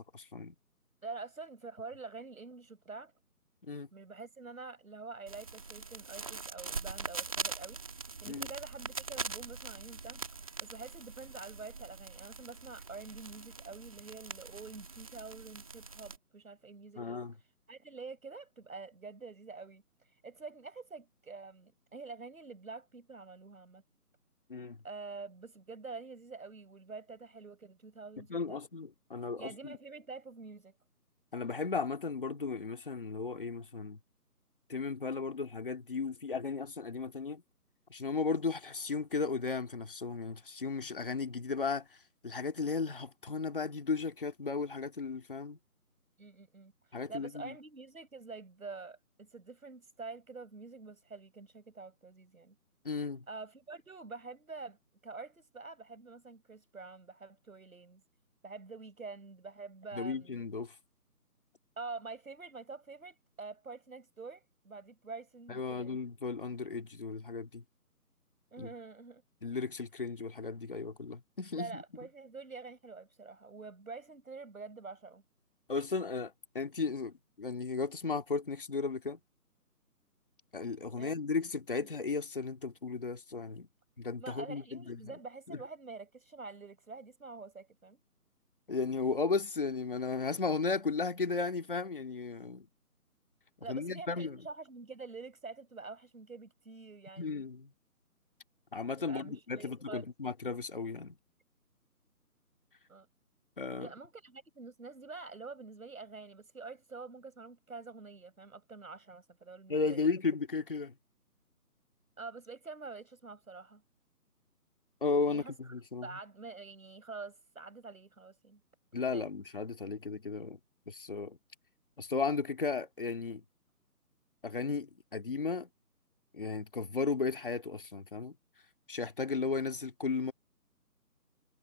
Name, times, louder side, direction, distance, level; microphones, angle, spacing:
voice 1, 0.1-0.6 3.6-3.9 8.3-8.5 17.0-17.3 24.5-24.8 28.2-29.8 31.3-34.0 34.7-37.4 37.9-41.9 42.2-45.6 46.9-47.5 52.8-53.3 59.9-60.7 65.5-67.6 68.6-68.7 69.4-71.8 75.7-79.2 80.5-83.7 84.0-85.1 85.5-85.6 88.7-92.7 93.7-94.4 97.2-97.7 98.7-101.2 103.6-103.9 109.7-110.9 115.0-116.2 118.9-120.6 120.9-121.4 122.0-123.4 124.4-125.7 126.3-128.4 128.9-130.3, left 4 dB, 35° left, 2.3 m, -35 dB
voice 2, 1.0-3.1 3.9-7.8 8.2-10.2 10.6-17.2 17.7-19.8 20.2-23.8 24.8-28.6 29.4-30.7 46.2-52.5 53.3-54.8 55.0-58.0 58.4-60.4 61.8-66.0 68.5-69.2 71.5-75.2 81.0-81.1 81.8-81.9 84.2-88.0 93.6-97.4 99.0-100.1 102.9-103.1 103.8-110.0 112.2-113.8 115.3-115.5 116.0-118.6 119.1-119.3, right 4 dB, 65° right, 6.6 m, -47 dB
sound 1, 5.3-16.2, right 4 dB, 20° right, 2.1 m, -42 dB
figure-of-eight pair, 180°, 46 cm